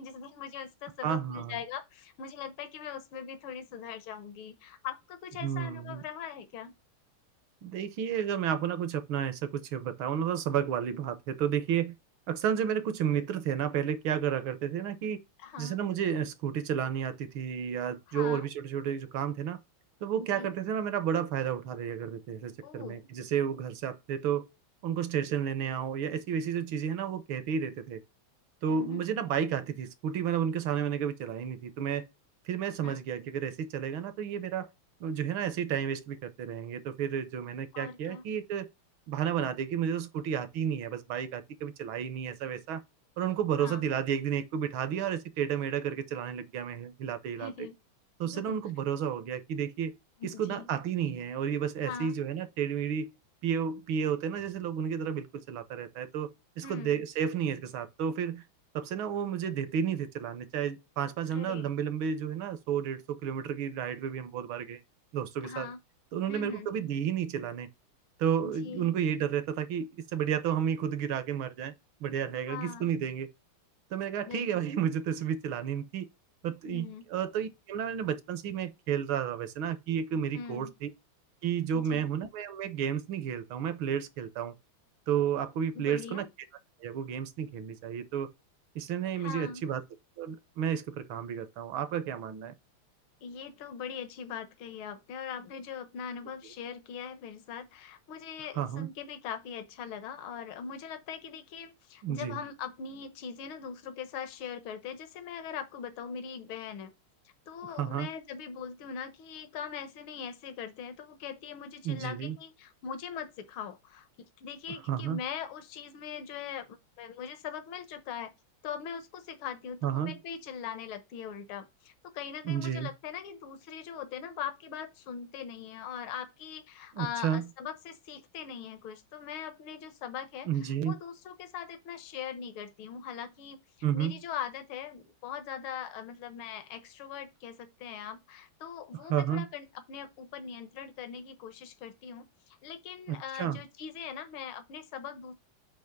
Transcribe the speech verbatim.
जिस दिन मुझे उसका हाँ, सबक मिल हाँ। जाएगा, मुझे लगता है कि मैं उसमें भी थोड़ी सुधर जाऊँगी। आपका कुछ ऐसा अनुभव हुँ। रहा है क्या? देखिए, अगर मैं आपको ना कुछ अपना ऐसा कुछ बताऊँ ना तो सबक वाली बात है। तो देखिए, अक्सर जो मेरे कुछ मित्र थे ना पहले क्या करा करते थे ना कि जैसे हाँ। ना मुझे स्कूटी चलानी आती थी या जो और भी हाँ। छोटे-छोटे जो काम थे ना, तो वो क्या जी। करते थे ना मेरा बड़ा फ़ायदा उठा लिया करते थे ऐसे चक्कर में। ओह! कि जैसे वो घर से आते थे तो उनको स्टेशन लेने आओ या ऐसी-वैसी जो चीज़ें हैं ना वो कहते ही रहते थे। तो हुँ, हुँ। मुझे ना बाइक आती थी, स्कूटी मतलब उनके सामने मैंने कभी चलाई नहीं थी। तो मैं फिर मैं समझ हुँ। गया कि अगर ऐसे ही चलेगा ना तो ये मेरा जो है ना ऐसे ही टाइम वेस्ट भी करते रहेंगे। तो फिर जो मैंने क्या और किया क्या। कि एक बहाना बना दिया कि मुझे तो स्कूटी आती ही नहीं है, बस बाइक आती है, कभी चलाई ही नहीं है ऐसा-वैसा और उनको भरोसा हाँ। दिला दिया। एक दिन एक को बिठा दिया और ऐसे टेढ़ा-मेढ़ा करके चलाने लग गया मैं हिलाते-हिलाते। तो उससे ना उनको भरोसा हो गया कि देखिए इसको ना जी। आती नहीं है और ये बस ऐसे ही हाँ। जो है ना टेढ़ी-मेढ़ी पिए पिए होते हैं ना जैसे लोग उनकी तरह बिल्कुल चलाता रहता है। तो इसको हुँ। दे सेफ नहीं है इसके साथ। तो फिर तब से ना वो मुझे देते ही नहीं थे चलाने, चाहे पाँच पाँच हम ना अरे! लंबे-लंबे जो है ना सौ डेढ़ सौ किलोमीटर की राइड पे भी हम बहुत बार गए दोस्तों के साथ। हाँ। तो उन्होंने हुँ, मेरे को हुँ। कभी दी ही नहीं चलाने। तो जी। उनको यही डर रहता था कि इससे बढ़िया तो हम ही खुद गिरा के मर जाएँ, बढ़िया रहेगा, किसको हाँ। नहीं देंगे। तो मैंने कहा ठीक है भाई बिल्कुल। मुझे तो इसमें चलानी नहीं थी। तो इ हुँ। अ, तो ये गेम ना मैंने बचपन से ही मैं खेल रहा था वैसे ना कि एक मेरी कोर्स हुँ। थी कि जो मैं जी। हूँ ना मैं मैं गेम्स नहीं खेलता हूँ, मैं प्लेयर्स खेलता हूँ। तो आपको भी प्लेयर्स को ना बढ़िया। खेलना चाहिए, आपको गेम्स नहीं खेलनी चाहिए। तो इसलिए ना ये मुझे हाँ। अच्छी बात लगती है और मैं इसके ऊपर काम भी करता हूँ। आपका क्या मानना है? ये तो बड़ी अच्छी बात कही है आपने और आपने जो अपना अनुभव शेयर किया है मेरे साथ, मुझे हाँ, सुन हाँ। के भी काफ़ी अच्छा लगा और मुझे लगता है कि देखिए, जब जी। हम अपनी चीज़ें ना दूसरों के साथ शेयर करते हैं, जैसे मैं अगर आपको बताऊँ मेरी एक बहन है, हाँ, तो हाँ। मैं जब भी बोलती हूँ ना कि ये काम ऐसे नहीं ऐसे करते हैं, तो वो कहती है मुझे चिल्ला जी, के जी। कि मुझे मत सिखाओ। कि देखिए हाँ, क्योंकि हाँ। मैं उस चीज़ में जो है म मुझे सबक मिल चुका है, तो अब मैं उसको सिखाती हूँ, तो हाँ, वो मेरे हाँ। पे ही चिल्लाने लगती है उल्टा। तो कहीं न कहीं मुझे जी। लगता है ना कि दूसरे जो होते हैं ना वो आपकी बात सुनते नहीं हैं और आपकी अच्छा। अ, सबक से सीखते नहीं हैं कुछ। तो मैं अपने जो सबक है, वो जी। दूसरों के साथ इतना शेयर नहीं करती हूँ। हालाँकि हुँ, मेरी हुँ। जो आदत है बहुत ज़्यादा अ, मतलब मैं एक्स्ट्रोवर्ट कह सकते हैं आप, तो वो हाँ, मैं थोड़ा हाँ। कन अपने ऊपर नियंत्रण करने की कोशिश करती हूँ। लेकिन अ, अच्छा। जो चीज़ें हैं ना मैं अपने सबक दू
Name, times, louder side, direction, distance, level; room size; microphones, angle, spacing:
voice 1, 0.0-6.7 15.4-15.8 18.1-18.5 20.2-20.5 22.6-23.0 28.7-29.0 32.8-33.0 37.7-38.2 43.6-43.8 47.4-47.7 48.3-48.6 50.2-50.7 51.8-52.2 56.6-56.9 61.3-61.7 65.4-65.8 66.3-66.7 68.4-68.9 72.5-72.9 74.2-74.7 76.7-77.1 80.3-80.7 81.7-82.1 85.8-86.3 89.1-89.6 93.2-106.9 107.5-118.4 118.6-133.6 133.9-145.3, left 7 dB, 75° left, 1.8 m, -41 dB
voice 2, 1.0-1.6 5.4-6.0 7.6-12.0 12.3-15.2 15.6-19.6 20.0-24.4 24.8-28.0 28.6-32.1 32.5-34.7 35.0-38.7 39.1-42.8 43.2-47.7 48.2-50.0 50.2-53.1 53.4-56.3 56.6-58.4 58.7-64.8 65.1-65.7 66.1-67.7 68.2-71.7 72.0-73.3 73.9-76.1 76.4-80.9 81.4-84.5 85.1-86.3 86.8-88.3 88.8-89.8 90.2-92.5 98.6-98.9 102.0-102.4 107.6-108.1 111.8-112.4 114.9-115.2 119.8-120.2 122.5-122.9 126.9-127.5 130.5-131.0 133.8-134.2 139.1-139.5 143.1-143.6, right 8 dB, 70° right, 1.7 m, -32 dB
8.2 x 3.0 x 5.1 m
omnidirectional pair, 2.4 m